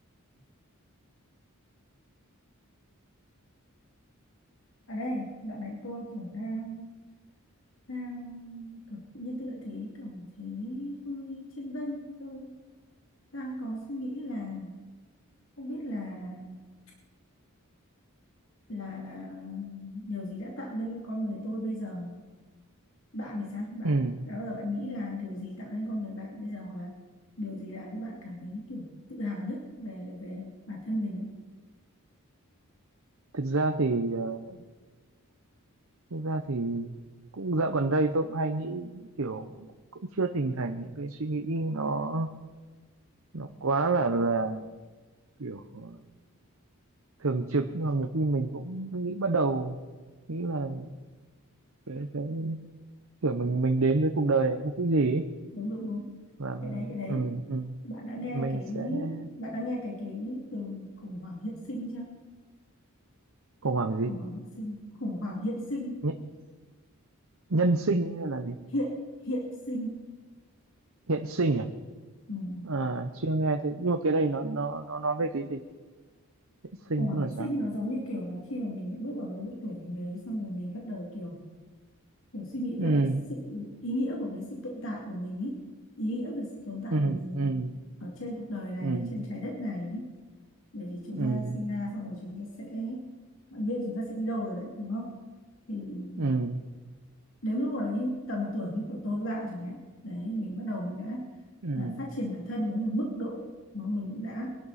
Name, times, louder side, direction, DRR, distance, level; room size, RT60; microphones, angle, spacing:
voice 1, 4.9-6.9 7.9-12.6 13.3-14.8 15.6-16.6 18.7-22.2 23.1-24.0 24.3-27.0 27.4-31.3 55.5-56.1 56.6-57.3 57.8-62.1 64.1-66.0 68.7-70.1 72.3-72.7 77.0-81.4 82.3-85.6 86.0-87.6 88.0-90.1 90.7-93.1 93.5-95.1 95.7-96.4 97.4-101.3 101.7-104.6, equal, 60° left, -2 dB, 2.7 m, -35 dB
voice 2, 23.8-24.3 33.3-34.6 36.1-36.9 37.3-39.7 40.1-42.3 43.3-44.7 45.4-46.0 47.2-49.8 50.3-51.0 51.9-52.6 53.2-55.2 56.4-57.7 58.3-59.3 63.6-64.1 66.0-66.1 67.5-68.6 71.1-71.7 72.6-75.6 76.9-77.5 82.8-83.2 86.9-87.7 88.8-89.2 91.1-91.6 96.2-96.6 101.6-102.0, right 3 dB, 70° right, 6 dB, 0.8 m, -28 dB
23.0 x 12.0 x 4.2 m, 1.4 s
head